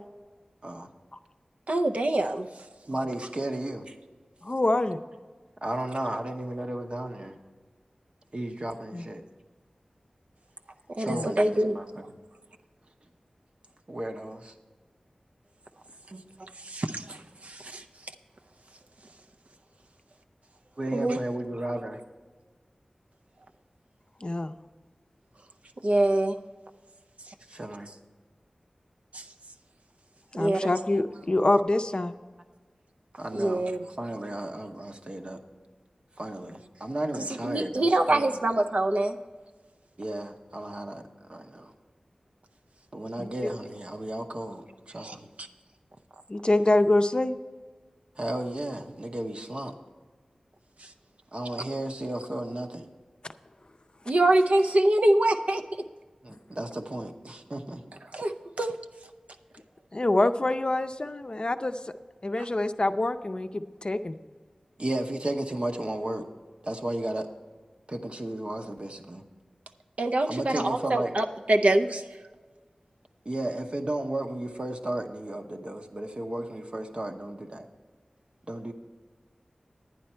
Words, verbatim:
Uh, oh, damn. Somebody's scared of you. Who are you? I don't know. I didn't even know they was down there. He's dropping shit. Yeah, that's what they do. Weirdos. We're here playing with the router. Yeah. Yeah. Chilling. I'm yeah, shocked you, you off this time. I know. Yeah. Finally, I, I, I stayed up. Finally. I'm not even tired. He, he don't got his melatonin. Yeah, I don't have that right now. But when I get it, honey, I'll be out cold. Trust me. You take that to go to sleep? Hell yeah. Nigga be slumped. I don't want to hear, see, or feel nothing. You already can't see anyway. That's the point. It work for you all this time? I thought eventually it stopped working when you keep taking it. Yeah, if you're taking too much, it won't work. That's why you gotta pick and choose wisely, basically. And don't I'm you gotta also like, up the dose? Yeah, if it don't work when you first start, then you up the dose. But if it works when you first start, don't do that. Don't do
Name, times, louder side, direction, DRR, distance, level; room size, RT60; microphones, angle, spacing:
voice 1, 1.7-2.5 11.0-11.7 16.6-17.2 17.4-17.8 20.9-21.2 25.8-26.3 29.1-29.2 30.4-30.7 33.3-33.8 37.4-39.2 45.0-45.2 54.1-55.6 58.1-58.3 58.6-58.8 70.0-72.0, right 1 dB, 65° right, 5 dB, 0.6 m, -24 dB
voice 2, 2.9-4.0 5.6-7.4 8.3-9.2 11.0-12.2 13.9-14.5 16.1-16.2 20.8-22.0 27.5-28.0 33.2-33.6 34.0-35.4 36.2-38.4 40.0-41.7 42.9-45.3 48.2-49.8 51.3-52.9 56.2-57.8 64.8-66.3 66.6-67.3 67.9-69.2 70.3-71.1 73.2-77.7 78.5-78.7, right 1 dB, 50° right, 3 dB, 1.0 m, -34 dB
voice 3, 4.4-5.0 8.9-9.0 11.0-11.3 24.2-24.5 30.3-32.1 43.2-43.5 46.3-47.4 59.9-61.8 62.2-64.2, left 2 dB, 45° left, 9 dB, 0.5 m, -26 dB
11.0 x 9.3 x 4.4 m, 1.4 s
wide cardioid pair, 45°, 2 cm